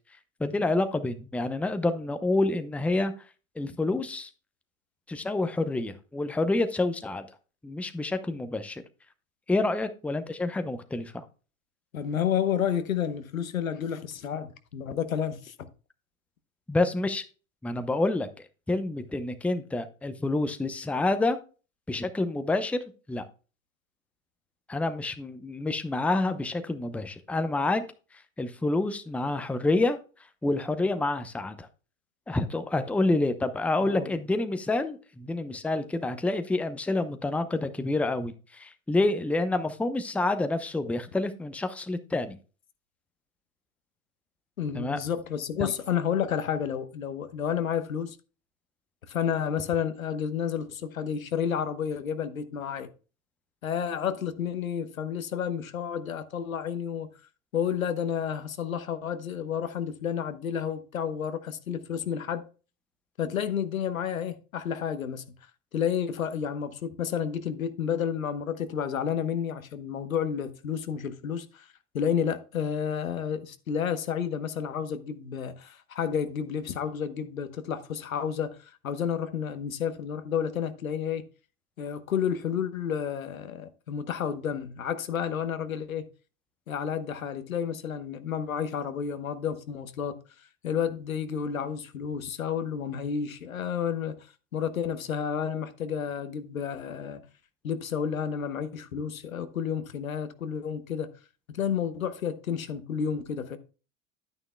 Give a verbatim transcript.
فدي العلاقة بينهم، يعني نقدر نقول إن هي الفلوس تساوي حرية، والحرية تساوي سعادة، مش بشكل مباشر. إيه رأيك ولا أنت شايف حاجة مختلفة؟ طب ما هو هو رأيي كده إن الفلوس هي اللي هتجيب لك السعادة، ما ده كلام. بس مش، ما أنا بقول لك كلمة إنك أنت الفلوس للسعادة بشكل مباشر، لا أنا مش مش معاها بشكل مباشر. أنا معاك الفلوس معاها حرية والحرية معاها سعادة. هتقول لي ليه؟ طب أقول لك اديني مثال، اديني مثال كده، هتلاقي فيه أمثلة متناقضة كبيرة قوي. ليه؟ لأن مفهوم السعادة نفسه بيختلف من شخص للتاني. مم، تمام؟ بالظبط. بس بص، انا هقول لك على حاجه. لو لو لو انا معايا فلوس، فانا مثلا اجي نازل الصبح، اجي شاري لي عربيه جايبها البيت معايا، آه عطلت مني، فلسه بقى مش هقعد اطلع عيني و- واقول لا ده انا هصلحها وأدز- واروح عند فلان اعدلها وبتاع، واروح استلف فلوس من حد. فتلاقي ان الدنيا معايا ايه احلى حاجه. مثلا تلاقي ف- يعني مبسوط. مثلا جيت البيت، بدل ما مراتي تبقى زعلانه مني عشان موضوع الفلوس ومش الفلوس، تلاقيني لا آه تلاقيها سعيده. مثلا عاوزه تجيب آه، حاجه، تجيب لبس، عاوزه تجيب تطلع فسحه، عاوزه عاوزانا نروح ن- نسافر، نروح دوله تانية، تلاقيني ايه آه كل الحلول آه متاحه قدامنا. عكس بقى لو انا راجل ايه على قد حالي، تلاقي مثلا ما معيش عربيه، مقضيها في مواصلات. الواد ده يجي يقول لي عاوز فلوس، اقول له ما معيش. آه، مراتي نفسها انا محتاجه اجيب آه، لبس، اقول لها انا ما معيش فلوس. آه، كل يوم خناقات، كل يوم كده. هتلاقي الموضوع فيها التنشن كل يوم كده.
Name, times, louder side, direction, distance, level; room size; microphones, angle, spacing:
voice 1, 0.4-3.1 3.6-4.3 5.1-7.2 7.6-8.8 9.5-11.2 16.7-17.2 17.6-18.3 18.7-21.4 21.9-23.2 24.7-27.8 28.4-30.0 30.4-31.7 32.3-42.4 44.7-45.0 45.6-45.7, left 2 dB, 5° left, 0.7 m, -28 dB
voice 2, 11.9-15.5 33.8-34.1 44.6-48.2 49.1-52.9 53.6-57.1 57.5-62.4 63.2-65.2 65.7-71.7 71.9-81.2 81.8-86.1 86.7-90.1 90.6-94.2 94.5-97.2 97.6-101.1 101.5-103.6, left 8 dB, 80° left, 1.1 m, -31 dB
11.0 x 9.5 x 2.2 m
hypercardioid pair, 90°, 40 cm